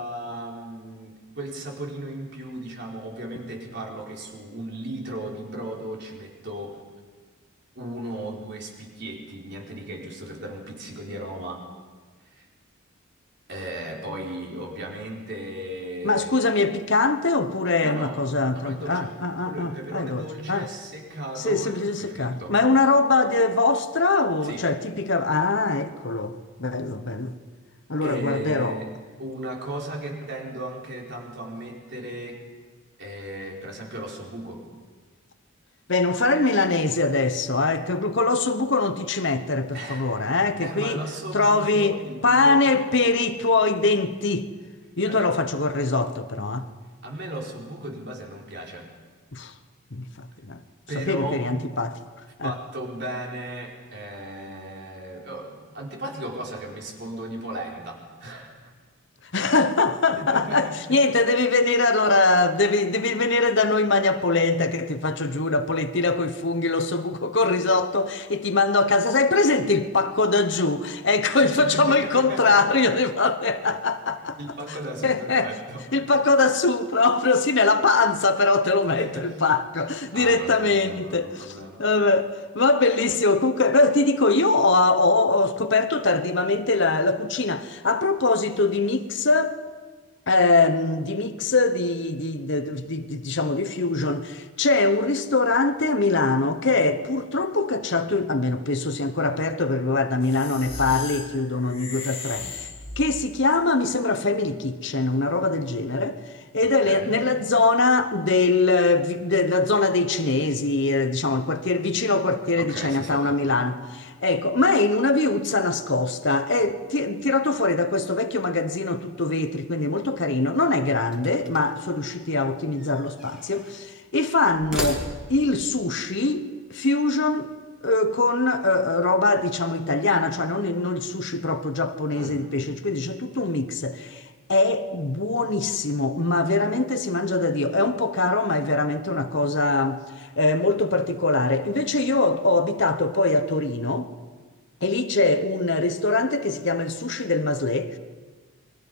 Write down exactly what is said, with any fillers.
um, quel saporino in più, diciamo. Ovviamente ti parlo che su un litro di brodo ci metto uno o due spicchietti, niente di che, giusto per dare un pizzico di aroma. Eh, poi Ma ovviamente scusami, è piccante oppure è no, una no, cosa no, è tranquilla? dolce. Ah, ah, Quello il ah, ah, è peperoncino dolce. dolce è Ah, sì, semplice seccato, seccato. Ma è una tutto. roba de- vostra o cioè Sì. tipica? Ah, eccolo, bello, bello. Allora guarderò. E una cosa che tendo anche tanto a mettere è per esempio l'ossobuco. Beh, non fare il milanese adesso, eh, che con l'ossobuco non ti ci mettere, per favore, eh, che Eh, ma qui trovi pane l'ossobuco... per i tuoi denti. Io te lo faccio col risotto, però, eh. A me l'ossobuco di base non piace, Uff, infatti, eh. Sapevo che eri però antipatico. Eh. fatto bene... eh, oh, antipatico, cosa che mi sfondo di polenta. Niente, devi venire allora, devi, devi venire da noi in Magna Polenta che ti faccio giù una polentina con i funghi, l'ossobuco col risotto e ti mando a casa. Sai presente il pacco da giù? Ecco, facciamo il contrario. di fare- Il pacco da su, perfetto. Il pacco da su, proprio, sì, nella panza, però te lo metto il pacco Ah, va bene, va bene, direttamente. va bene. Vabbè, va bellissimo. Comunque, beh, ti dico, io ho, ho- ho scoperto tardivamente la, la cucina. A proposito di mix, ehm, di mix di, di- di- di- di- diciamo di fusion, c'è un ristorante a Milano che è purtroppo cacciato, in- almeno penso sia ancora aperto perché guarda, a Milano ne parli e chiudono ogni due per tre, che si chiama, mi sembra Family Kitchen, una roba del genere. Ed è Ok. le- nella zona, del, vi- della zona dei cinesi, eh, diciamo il quartiere, vicino al quartiere di Ok, sì, sì. Chinatown a Milano. Ecco, ma è in una viuzza nascosta, è ti- tirato fuori da questo vecchio magazzino tutto vetri, quindi è molto carino, non è grande, ma sono riusciti a ottimizzare lo spazio e fanno il sushi fusion eh, con eh, roba diciamo italiana, cioè non il, non il sushi proprio giapponese di Mm. pesce, quindi c'è tutto un mix. È buonissimo, ma veramente si mangia da Dio. È un po' caro, ma è veramente una cosa eh, molto particolare. Invece io ho, ho abitato poi a Torino e lì c'è un ristorante che si chiama il Sushi del Maslé,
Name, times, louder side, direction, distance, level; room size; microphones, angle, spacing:
voice 1, 0.0-6.8 7.7-11.6 12.3-12.4 13.5-16.4 17.8-19.1 19.4-22.5 24.4-24.6 28.0-28.9 29.2-32.4 33.0-34.6 39.7-40.0 40.6-43.1 45.1-45.3 47.0-48.9 50.9-51.4 52.4-58.7 60.2-61.0 71.4-72.8 74.4-75.8 79.0-79.3 80.1-81.8 106.8-107.2 112.5-113.6 132.1-132.5, right 1 dB, 50° right, 4.5 m, -36 dB
voice 2, 16.0-20.7 21.4-26.3 26.6-27.3 27.9-28.8 35.9-41.0 41.3-44.5 45.0-46.7 49.3-49.5 49.9-50.6 50.9-52.0 52.4-52.5 59.3-74.4 75.0-75.5 75.9-81.5 81.8-82.3 82.5-89.6 90.3-102.7 103.0-106.2 106.5-125.0 125.3-127.5 127.8-134.2 134.5-144.1 144.8-148.0, left 3 dB, 55° left, 1.0 m, -22 dB
sound 1, 100.2-103.5, left 4 dB, 25° left, 2.7 m, -36 dB
sound 2, 121.1-121.9 122.8-123.8 124.5-125.5, equal, 5° right, 2.5 m, -35 dB
29.5 x 23.0 x 5.5 m
head